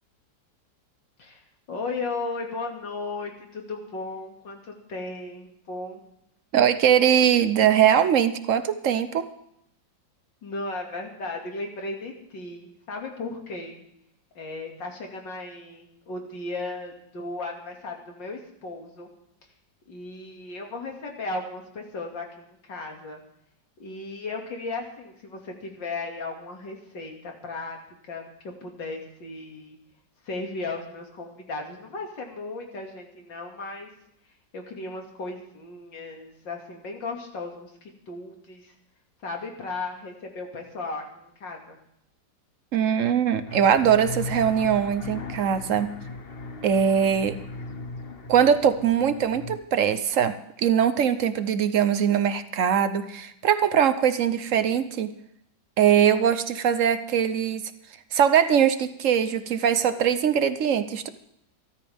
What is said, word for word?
Oi, oi, boa noite, tudo bom? Quanto tempo? Oi, querida. Realmente, quanto tempo? Não é verdade, lembrei de ti. Sabe por quê? É, tá chegando aí o dia do aniversário do meu esposo e eu vou receber algumas pessoas aqui em casa. E eu queria, assim, se você tiver aí alguma receita prática que eu pudesse servir aos meus convidados. Não vai ser muita gente, não, mas eu queria umas coisinhas, assim, bem gostosas, uns quitutes, sabe, para receber o pessoal aqui em casa. Hum, eu adoro essas reuniões em casa. É, quando eu tô com muita, muita pressa e não tenho tempo de, digamos, ir no mercado para comprar uma coisinha diferente, é, eu gosto de fazer aqueles salgadinhos de queijo que vai só três ingredientes.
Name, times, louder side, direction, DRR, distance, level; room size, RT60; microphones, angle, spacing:
voice 1, 1.7-6.0 10.4-13.8 14.3-19.1 19.9-23.2 23.8-27.8 28.1-29.8 30.2-33.9 34.5-38.7 39.2-41.8, left 3 dB, 80° left, 2 dB, 3.1 m, -36 dB
voice 2, 6.5-9.3 42.7-45.9 46.6-47.4 48.3-55.1 55.8-57.7 58.1-61.1, right 8 dB, 55° right, 11 dB, 1.1 m, -21 dB
sound 1, 43.5-49.6, left 3 dB, 40° left, 1.1 m, -37 dB
24.0 x 13.0 x 3.6 m, 0.76 s
omnidirectional pair, 2.0 m